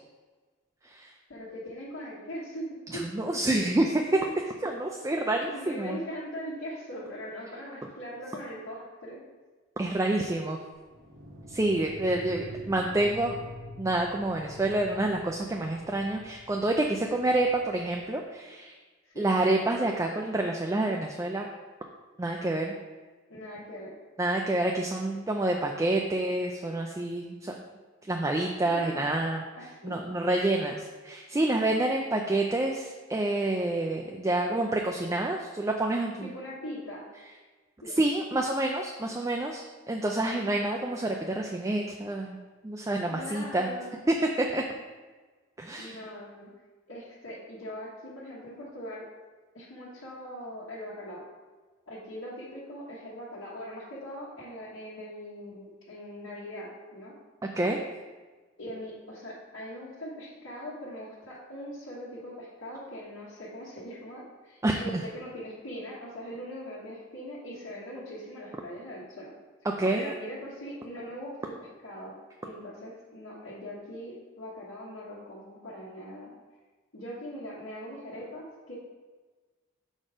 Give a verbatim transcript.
¿Pero qué tiene con el queso? Yo no sé, yo no sé, A mí me rarísimo. encanta el queso, pero no para mezclarlo con el postre. Es rarísimo. Sí, eh, yo mantengo nada como Venezuela, es una de las cosas que más extraño. Con todo y que aquí se come arepa, por ejemplo, las arepas de acá con relación a las de Venezuela, nada que ver. Nada que ver. Nada que ver, aquí son como de paquetes, son así, son plasmaditas y nada, no, no rellenas. Sí, las venden en paquetes eh, ya como precocinados, tú la pones en tu... Tipo una pita. Sí, más o menos, más o menos. Entonces, ay, no hay nada como sopita recién hecha, no sabes, la masita. Claro. No, no, no. Este, y yo aquí, por ejemplo, en Portugal, es mucho el bacalao. Aquí lo típico es el bacalao. Bueno, más que todo en la, en el, en Navidad, ¿no? Ok, Y a mí, o sea, a mí me gusta el pescado, pero me gusta un solo tipo de pescado que no sé cómo se llama, pero sé que no tiene espina, o sea, es el único que no tiene espina y se vende muchísimo en las playas de Venezuela. ok. Pero a mí de por sí no me gusta el pescado, entonces no, eh, yo aquí bacalao no lo como para nada. Yo aquí, mira, me hago mis arepas, que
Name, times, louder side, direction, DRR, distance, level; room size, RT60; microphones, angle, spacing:
voice 1, 1.3-2.7 2.9-3.0 5.5-9.2 10.1-10.2 19.0-19.3 23.3-23.9 28.7-29.1 29.5-30.1 36.2-37.0 37.8-37.9 43.1-44.0 45.8-46.5 46.9-49.0 49.5-51.2 51.9-57.1 58.6-69.3 69.9-72.1 72.4-76.3 76.9-78.7, equal, 70° left, -8 dB, 1.3 m, -41 dB
voice 2, 2.9-4.2 4.6-6.0 9.8-10.6 11.5-13.4 13.8-18.7 19.2-21.5 22.2-22.7 24.2-27.6 28.1-29.4 29.8-36.3 37.9-42.4 42.6-43.7 44.4-44.6 45.6-46.0 57.6-57.8 64.6-65.0 69.8-70.1, right 2 dB, 15° right, 1 dB, 0.3 m, -28 dB
sound 1, 10.7-18.0, left 2 dB, 70° right, 0.9 m, -47 dB
6.1 x 4.3 x 4.9 m, 1.3 s
head